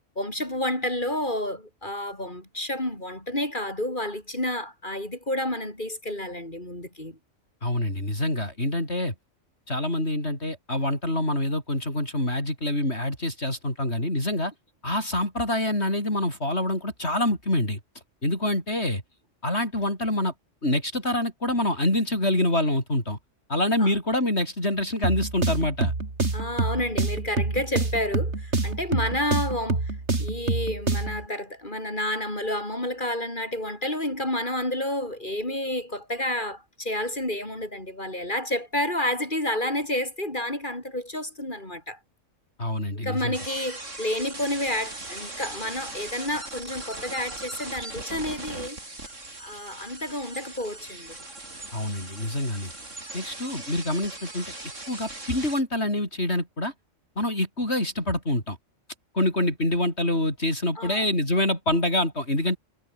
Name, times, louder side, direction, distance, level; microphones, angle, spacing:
voice 1, 0.2-7.2 23.8-23.9 26.3-42.0 43.0-48.8 49.4-51.2 60.8-61.0, left 1 dB, 40° left, 6.2 m, -30 dB
voice 2, 7.6-9.1 9.7-14.5 14.8-17.8 18.2-19.0 19.4-20.3 20.6-23.2 23.5-25.9 42.6-43.4 51.7-52.7 53.1-54.5 54.9-56.7 57.2-58.6 59.1-62.6, left 1 dB, 60° left, 7.8 m, -26 dB
sound 1, 25.0-31.3, right 3 dB, 65° right, 3.4 m, -27 dB
sound 2, 43.3-55.6, right 2 dB, 80° right, 5.9 m, -39 dB
omnidirectional pair, 1.3 m